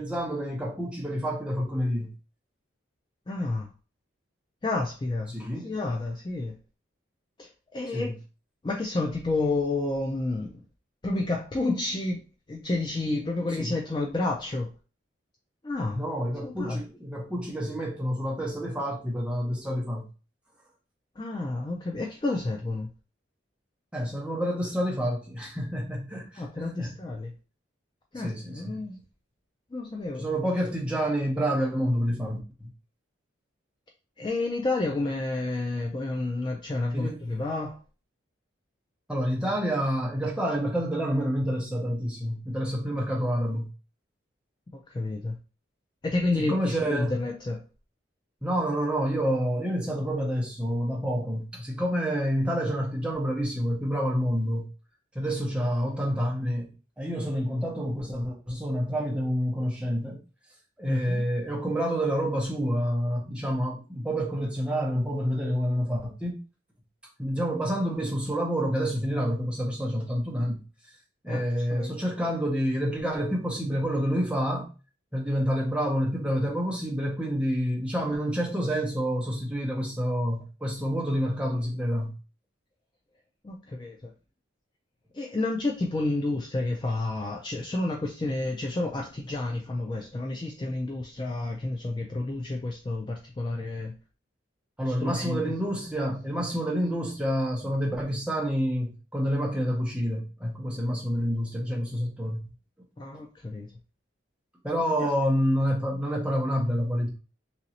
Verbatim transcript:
nei cappucci per i fatti da falconeria. Ah, caspita, Sì, figata, sì. sì. E, ma che sono tipo mh, proprio i cappucci, cioè dici proprio quelli che si Sì. mettono al braccio? Ah, No, i sono cappucci, i cappucci che si mettono sulla testa dei falchi per addestrare i falchi. Ah, ho capito. E a che cosa servono? Eh, servono per addestrare i falchi. Ah, per addestrarli. Sì, sì, Caspita, sì. non non lo Ci sapevo. sono pochi artigiani bravi al mondo per li fare. E in Italia come poi è un- c'è un argomento In- che va? Allora, in Italia, in realtà il mercato italiano a me non interessa tantissimo, mi interessa più il mercato arabo. Ho capito. E te quindi li Siccome vedi su c'è... internet? No, no, no, no, io, io ho iniziato proprio adesso, da poco. Siccome in Italia c'è un artigiano bravissimo, il più bravo al mondo, che adesso ha ottanta anni, e io sono in contatto con questa persona tramite un conoscente, Mhm. e, e ho comprato della roba sua, diciamo, un po' per collezionare, un po' per vedere come erano fatti. Diciamo, basandomi sul suo lavoro, che adesso finirà perché questa persona ha ottantuno anni, Ah, eh, sto perfetto. cercando di replicare il più possibile quello che lui fa per diventare bravo nel più breve tempo possibile e quindi, diciamo, in un certo senso sostituire questo, questo vuoto di mercato che si crea. Ho capito. E non c'è tipo un'industria che fa, c'è solo una questione, c'è solo artigiani fanno questo, non esiste un'industria che ne so, che produce questo particolare Allora, il massimo strumento. dell'industria, il massimo dell'industria sono dei pakistani con delle macchine da cucire. Ecco, questo è il massimo dell'industria che c'è in questo settore. Ah, ho capito. Però non è, pa- non è paragonabile alla qualità.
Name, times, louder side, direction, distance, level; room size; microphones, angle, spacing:
voice 1, 0.0-2.1 5.3-5.7 7.9-8.2 13.6-13.8 15.9-20.1 23.9-26.4 26.7-26.9 28.1-28.8 30.2-32.7 36.9-37.4 39.1-43.7 46.5-47.2 48.4-54.7 55.1-60.2 60.8-66.4 67.2-70.6 71.2-74.7 75.1-82.2 94.8-102.4 104.6-107.1, equal, 5° right, 0.7 m, -28 dB
voice 2, 3.3-3.7 4.6-5.4 5.6-6.6 7.4-8.1 8.6-10.6 11.0-12.2 12.5-14.7 15.6-16.0 16.4-16.8 21.2-22.9 26.3-27.3 28.1-29.0 29.7-30.2 34.2-37.8 44.9-45.4 46.0-47.6 60.9-61.2 71.3-72.0 83.4-84.1 85.1-93.9 94.9-95.4 103.0-103.7 105.0-105.1, left 2 dB, 25° left, 0.3 m, -30 dB
3.0 x 2.8 x 2.7 m
head